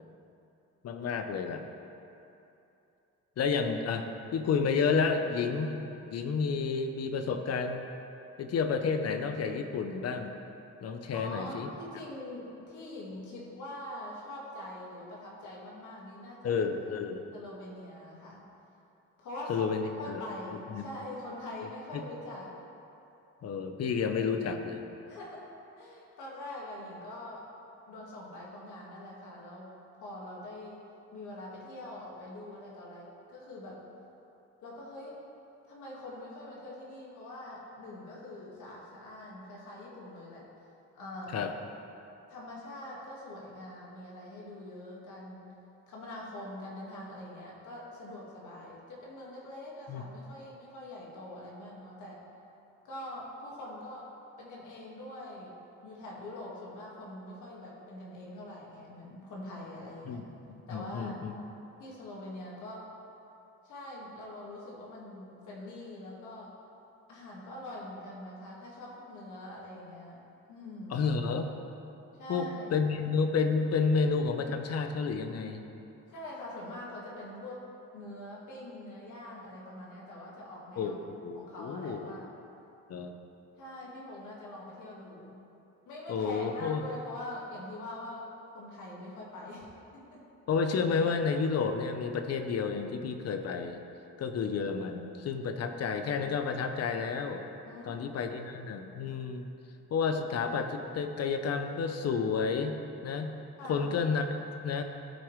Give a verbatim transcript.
มากๆเลยล่ะแล้วอย่างอ่ะที่คุยมาเยอะแล้วหญิงหญิงมีมีประสบการณ์ไปเที่ยวประเทศไหนนอกจากญี่ปุ่นบ้างลองแชอ๋อร์หน่อยสิที่จริงที่หญิงคิดว่าชอบใจหรือประทับใจมากๆนี่น่าเออจะเป็นเออสโลเวเนียค่ะเพราะว่าคนสโลเวเนียเหรอไม่ค่อยไปใช่คนไทยไม่ค่อยรู้จัก เออพี่ยังไม่รู้จักเลย ตอนแรกอะหญิงก็โดนส่งไปเพราะงานนั่นแหละค่ะแล้วพอเราได้มีเวลาไปเที่ยวออกไปดูอะไรต่ออะไรก็คือแบบเราก็เฮ้ยทำไมคนไม่ค่อยมาเที่ยวที่นี่เพราะว่าหนึ่งก็คือสะอาดสะอ้านคล้ายๆญี่ปุ่นเลยแหละอ่าครับธรรมชาติก็สวยงามมีอะไรให้ดูเยอะการคมนาคมการเดินทางอะไรเงี้ยก็สะดวกสบายจะเป็นเมืองเล็กๆอะค่ะไม่ค่อยไม่ค่อยใหญ่โตอะไรมากเนาะแต่ก็ผู้คนก็เป็นกันเองด้วย อยู่แถบยุโรปส่วนมากคนไม่ค่อยแบบเป็นกันเองเท่าไหร่ไงเหมือนคนไทยอะไรอย่างเงี้ยอืมแต่ว่าอืมอืมอืมที่สโลเวเนียก็ใช่เราเรารู้สึกว่ามันเฟรนลี่แล้วก็อาหารก็อร่อยเหมือนกันนะคะถ้าชอบพวกเนื้ออะไรอย่างเงี้ยอืมอ๋อเหรอใช่ พวกเป็นเมนูเป็นเป็นเมนูของประจำชาติเขาหรือยังไงใช่ค่ะส่วนมากเขาจะเป็นพวกเนื้อปิ้งเนื้อย่างอะไรประมาณเนี้ยแต่ว่าจะออกแนโอ้วของเขาอะแหละโหว่าเหรอใช่พี่พงษ์น่าจะลองไปเที่ยวดูไม่ไม่โอ้แพงมากเพราะว่าด้วยเพราะว่าอย่างที่ว่าว่าคนไทยไม่ค่อยไป เพราะว่าเชื่อไหมว่าในยุโรปเนี่ยมีประเทศเดียวอย่างที่พี่เคยไปก็คือเยอรมันซึ่งประทับใจแค่นั้นก็ประทับใจแล้วอืตอนที่ไปที่นั่นมน่ะอืมเพราะว่าสถาปัตยกรรมก็สวยนะคค่ะนก็นักนะ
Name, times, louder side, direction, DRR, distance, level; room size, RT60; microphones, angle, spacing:
voice 1, 0.8-1.6 3.4-4.1 4.3-7.8 8.4-10.3 10.8-11.7 16.4-17.2 19.5-20.2 20.7-20.8 21.9-22.0 23.4-24.8 41.3-41.5 49.9-50.0 60.1-60.2 60.7-61.3 70.9-71.5 72.3-75.6 80.8-81.0 81.2-82.1 82.9-83.1 86.1-86.8 90.5-93.8 94.2-97.4 97.8-99.5 99.9-102.8 103.0-103.3 103.7-104.3 104.6-104.8, left 5 dB, 55° left, 7 dB, 0.7 m, -30 dB
voice 2, 11.1-16.5 17.3-18.4 19.2-19.7 20.0-22.5 25.1-27.5 27.9-29.7 30.0-30.8 31.1-33.8 34.6-35.2 35.6-40.4 40.9-41.5 42.3-45.5 45.9-52.2 52.8-54.1 54.4-55.5 55.8-60.2 60.7-61.2 61.8-62.9 63.6-66.5 67.1-70.2 70.5-70.9 72.2-72.7 76.1-77.6 77.9-81.0 81.3-82.3 83.6-85.4 85.9-88.3 88.5-90.2 97.6-98.3 103.6-104.1, left 1 dB, 75° left, -4 dB, 1.9 m, -44 dB
13.0 x 4.8 x 3.2 m, 2.8 s
cardioid pair, 90°, 30 cm